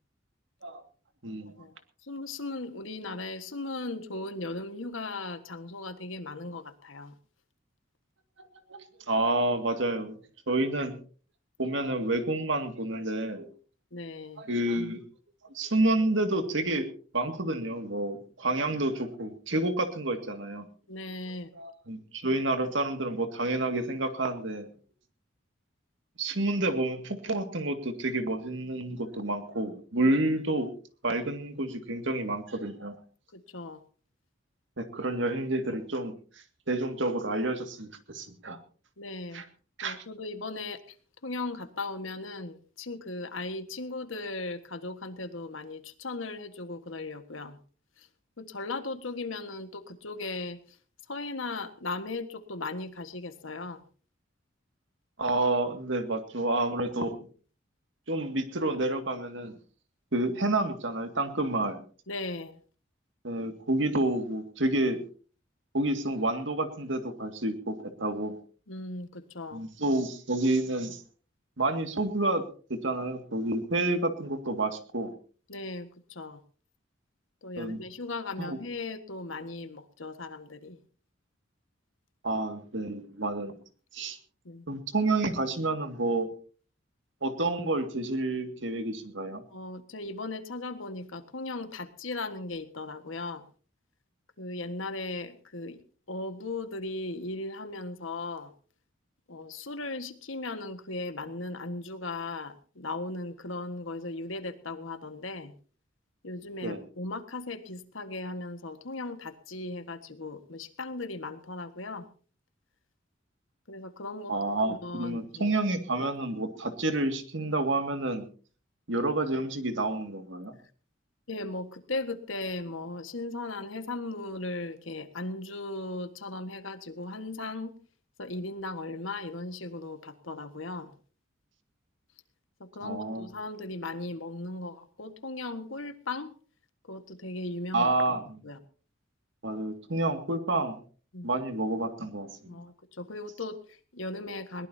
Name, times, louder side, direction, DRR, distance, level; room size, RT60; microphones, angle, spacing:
voice 1, 1.2-1.5 8.7-10.2 10.5-11.0 11.6-13.5 14.4-15.0 15.5-16.9 17.1-20.7 21.5-24.7 26.2-30.7 31.0-33.0 34.8-36.1 36.7-38.6 39.3-39.4 39.8-40.0 55.2-57.2 58.1-59.5 60.1-61.8 63.2-65.0 65.7-68.3 69.5-71.0 71.6-72.4 72.7-75.1 77.6-77.8 78.4-78.6 82.2-83.5 83.9-84.2 84.7-86.3 87.2-89.4 106.6-106.8 114.3-118.3 118.9-120.5 132.8-133.3 137.7-138.4 139.4-140.8 141.2-142.6, right 2 dB, 70° right, 7 dB, 2.1 m, -29 dB
voice 2, 2.0-7.2 13.9-14.4 20.9-21.5 29.9-30.1 33.3-33.8 39.0-39.4 39.8-40.9 41.2-47.6 48.0-48.1 48.4-50.8 51.1-53.8 62.1-62.6 68.7-69.6 75.5-76.4 77.4-80.8 84.4-84.7 89.5-93.5 94.4-95.8 96.1-98.5 99.3-105.5 106.2-112.1 113.7-115.5 116.0-116.1 121.3-127.8 128.2-130.9 132.6-136.3 136.9-138.2 138.4-138.6 141.1-141.3 142.5-144.7, left 2 dB, 80° left, 9 dB, 1.6 m, -37 dB
21.5 x 19.0 x 2.8 m, 0.41 s
head